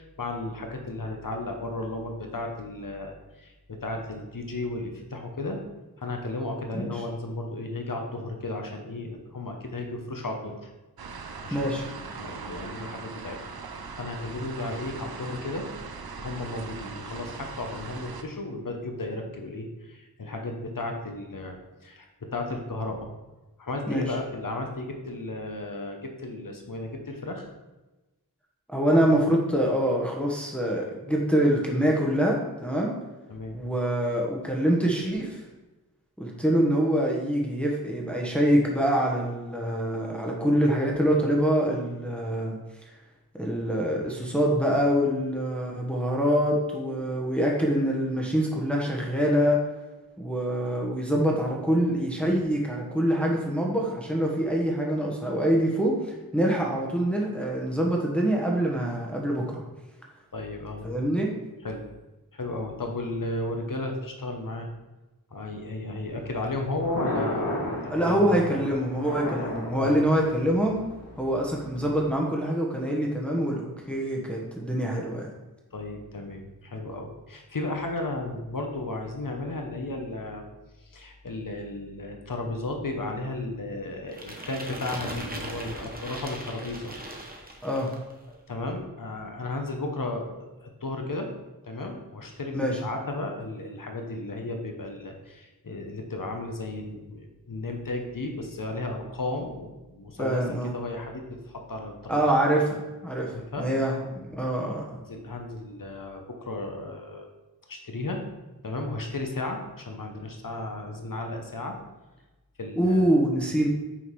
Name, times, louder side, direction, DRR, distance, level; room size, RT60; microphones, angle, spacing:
voice 1, 0.0-5.6 6.0-10.7 11.4-13.4 13.7-15.6 16.2-23.1 23.6-27.5 33.3-33.6 60.3-61.0 61.6-61.8 62.3-64.7 65.3-68.8 69.7-70.0 75.7-80.5 80.8-86.9 88.5-91.3 91.6-100.4 100.7-102.2 103.3-103.7 105.1-107.3 107.7-108.2 108.6-111.8 112.6-113.2, left 2 dB, 60° left, 3 dB, 1.1 m, -34 dB
sound 1, 11.0-18.2, right 4 dB, 75° right, 0.7 m, -40 dB
voice 2, 11.5-11.8 23.9-24.1 28.7-32.9 33.5-35.4 36.2-42.6 43.3-49.6 50.2-59.6 60.8-61.3 67.9-70.8 71.2-75.3 87.6-87.9 92.5-92.8 100.2-100.7 102.1-104.0 104.4-105.0 112.8-113.7, equal, 5° left, -2 dB, 1.1 m, -25 dB
Thunder, 66.1-72.1, left 1 dB, 75° left, 2.1 m, -35 dB
sound 2, 84.1-88.1, right 1 dB, 25° right, 1.1 m, -39 dB
6.0 x 3.9 x 4.7 m, 1.1 s
wide cardioid pair, 40°, 37 cm